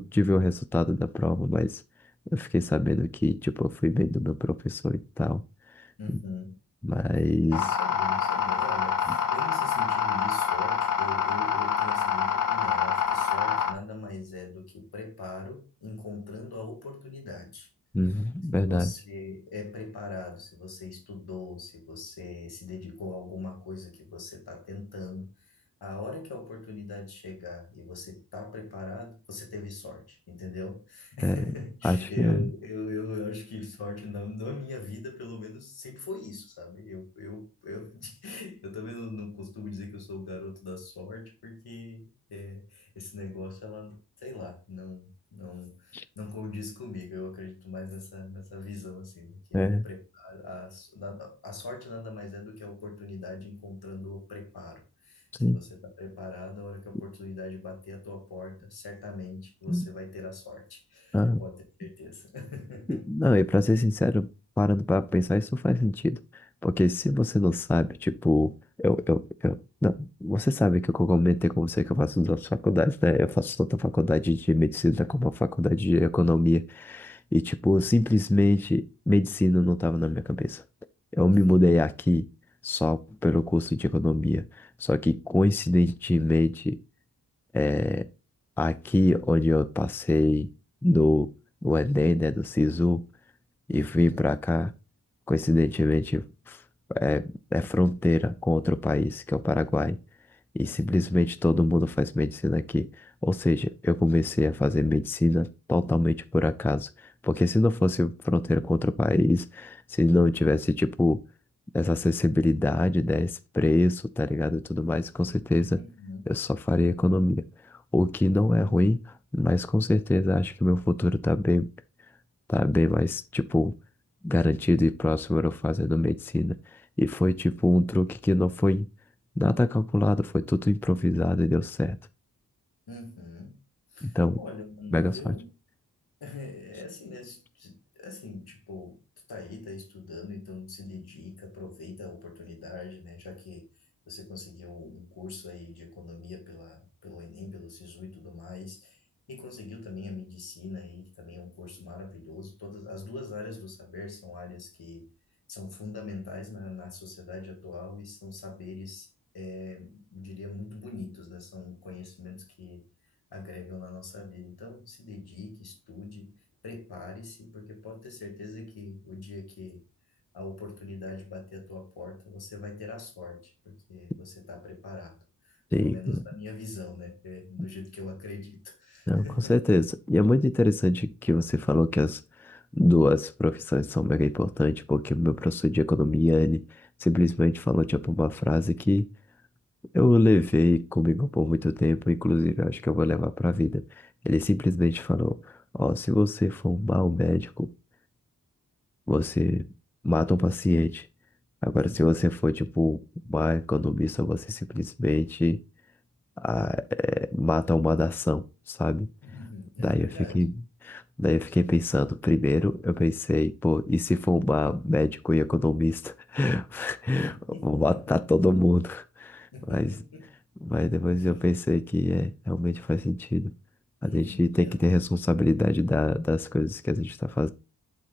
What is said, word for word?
de ver o resultado da prova, mas eu fiquei sabendo que, tipo, eu fui bem do meu professor e tal. Uhum. Mas. Sim, sim. Cara, bem nesse sentido de sorte, eu, eu, eu tenho a seguinte opinião. Eu acho que sorte nada mais é do que o preparo encontrando a oportunidade. Uhum, Se verdade. você é preparado, se você estudou, se você se dedicou a alguma coisa que você está tentando, a hora que a oportunidade chegar e você está preparado, você teve sorte, entendeu? É, acho que é. Eu, eu, eu acho que sorte na, na minha vida, pelo menos, sempre foi isso, sabe? Eu, eu, eu, eu também não, não costumo dizer que eu sou o garoto da sorte, porque é, esse negócio, ela, sei lá, não, não, não condiz comigo. Eu acredito mais nessa, nessa visão, assim, do que o É, preparo. A, nada- a sorte nada mais é do que a oportunidade encontrando o preparo. Se sim. você está preparado, na hora que a oportunidade bater a tua porta, certamente você vai ter a sorte. Ah, Pode ter certeza. não, e pra ser sincero, parando pra pensar, isso faz sentido. Porque se você não sabe, tipo, eu, eu, eu, não, você sabe que eu comentei com você que eu faço duas faculdades, né? Eu faço tanto a faculdade de medicina como a faculdade de economia. E, tipo, simplesmente medicina não tava na minha cabeça. Eu me mudei aqui só pelo curso de economia. Só que, coincidentemente, é, aqui onde eu passei no, no Enem, né, do SISU, e vim pra cá, coincidentemente, é, é fronteira com outro país, que é o Paraguai. E simplesmente todo mundo faz medicina aqui. Ou seja, eu comecei a fazer medicina totalmente por acaso. Porque se não fosse fronteira com outro país, se não tivesse, tipo, essa acessibilidade, né, esse preço, tá ligado? E tudo mais, com certeza Uhum. eu só faria economia. O que não é ruim, mas com certeza acho que o meu futuro tá bem tá bem mais, tipo, garantido e próximo eu fazendo medicina. E foi, tipo, um truque que não foi nada calculado, foi tudo improvisado e deu certo. Uhum. Então, Olha, mano, mega sorte. eu. É assim, né? se- É assim, tipo, tu tá aí, tá estudando, então se dedica, aproveita a oportunidade, né? Já que você conseguiu um curso aí de economia pela, pelo Enem, pelo SISU e tudo mais, e conseguiu também a medicina aí, que também é um curso maravilhoso. Todas as duas áreas do saber são áreas que são fundamentais na, na sociedade atual e são saberes, é, eu diria, muito bonitos, né? São conhecimentos que agregam na nossa vida. Então, se dedique, estude, prepare-se, porque pode ter certeza que o dia que a oportunidade bater a tua porta, você vai ter a sorte, porque você está preparado. Pelo menos Sim, na minha visão, né? É do jeito que eu acredito. não, com certeza. E é muito interessante que você falou que as duas profissões são mega importantes, porque o meu professor de economia, ele simplesmente falou, tipo, uma frase que eu levei comigo por muito tempo, inclusive eu acho que eu vou levar para a vida. Ele simplesmente falou: Ó, se você for um mau médico, você mata um paciente. Agora, se você for, tipo, uma economista, você simplesmente ah, é, mata uma nação, sabe? É Daí eu verdade. fiquei, daí eu fiquei pensando, primeiro eu pensei, pô, e se for uma médico e economista? Vou matar todo mundo. Mas, mas depois eu pensei que é, realmente faz sentido. A gente tem que ter responsabilidade da, das coisas que a gente está fazendo.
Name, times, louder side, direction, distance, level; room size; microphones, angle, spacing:
voice 1, 0.0-1.8 2.3-5.4 5.8-6.2 6.8-7.6 17.9-18.9 31.2-31.4 31.8-32.5 45.9-46.0 49.5-49.8 55.4-55.6 59.7-59.9 61.1-61.4 62.9-64.3 64.6-68.5 68.8-80.6 81.1-82.3 82.6-86.8 87.5-88.1 88.6-90.5 90.8-91.3 91.6-93.0 93.7-94.7 95.3-96.6 96.9-100.0 100.5-111.2 111.7-115.8 116.3-119.0 119.3-121.7 122.5-123.7 124.2-128.9 129.4-132.0 134.0-134.4 134.9-135.3 175.7-176.2 179.1-189.1 189.9-197.7 199.1-199.6 200.0-201.1 201.6-203.0 203.3-205.6 206.4-209.1 209.8-210.5 210.8-217.4 217.6-219.9 220.6-223.5 224.0-227.5, left 2 dB, 5° left, 0.4 m, -24 dB
voice 2, 6.0-6.6 7.4-17.7 18.5-63.1 81.3-81.6 93.7-94.2 100.6-101.3 115.7-116.3 118.6-118.8 132.9-133.6 133.9-135.5 136.2-139.0 139.3-143.7 144.1-149.0 149.3-155.1 155.5-159.1 159.3-162.8 163.3-166.4 166.6-169.8 170.3-179.6 201.8-202.1 209.2-210.5 217.1-218.2 219.5-220.3 221.2-221.3 224.0-224.8, left 3 dB, 80° left, 2.3 m, -41 dB
sound 1, 7.5-13.7, left 7 dB, 60° left, 0.9 m, -26 dB
7.5 x 4.2 x 4.0 m
cardioid pair, 60°, 37 cm